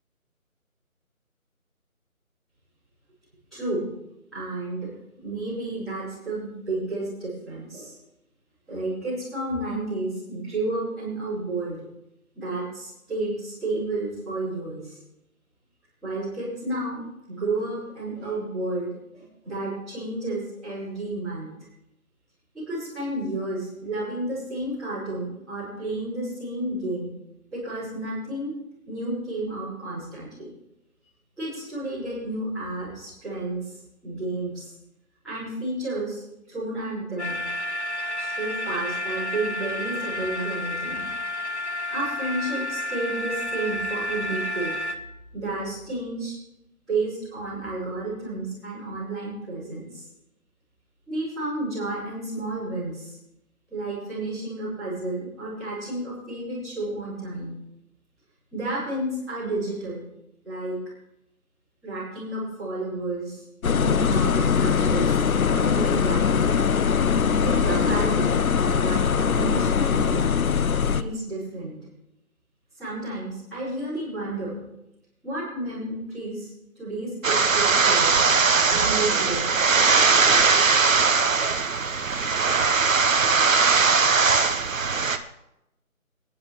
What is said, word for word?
True, and maybe that's the biggest difference. Like kids from nineties grew up in a world that stayed stable for years, while kids now grow up in a world that changes every month. We could spend years loving the same cartoon or playing the same game because nothing new came out constantly. Kids today get new apps, trends, games, and features thrown at them so fast that they barely settle into anything. Our friendships stayed the same for a decade. That's changed based on algorithms and online presence. We found joy in small wins, like finishing a puzzle or catching a favorite show on time. Their wins are digital, like racking up followers, matches, but the value of what feels different. Sometimes I really wonder what memories today's kids will cherish and live with.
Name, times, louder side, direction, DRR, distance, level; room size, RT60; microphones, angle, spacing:
voice 1, 3.5-3.8 4.3-4.9 5.2-8.0 8.7-11.8 12.3-15.0 16.0-21.5 22.5-27.1 27.5-28.5 28.9-30.5 31.4-33.8 34.0-34.7 35.2-37.4 38.2-41.0 41.9-44.7 45.3-46.4 46.9-50.0 51.1-53.2 53.7-57.5 58.5-60.0 60.4-60.8 61.8-65.2 65.5-66.5 67.4-68.3 68.6-70.2 70.9-71.8 72.8-74.5 75.2-78.3 78.7-79.5, right 2 dB, ahead, -17 dB, 4.2 m, -31 dB
sound 1, 37.2-45.0, left 1 dB, 50° left, 1.0 m, -30 dB
sound 2, 63.6-71.0, left 6 dB, 75° left, 0.7 m, -22 dB
sound 3, 77.2-85.2, right 5 dB, 65° right, 0.9 m, -20 dB
21.5 x 10.5 x 3.0 m, 0.87 s
figure-of-eight pair, 170°, 43 cm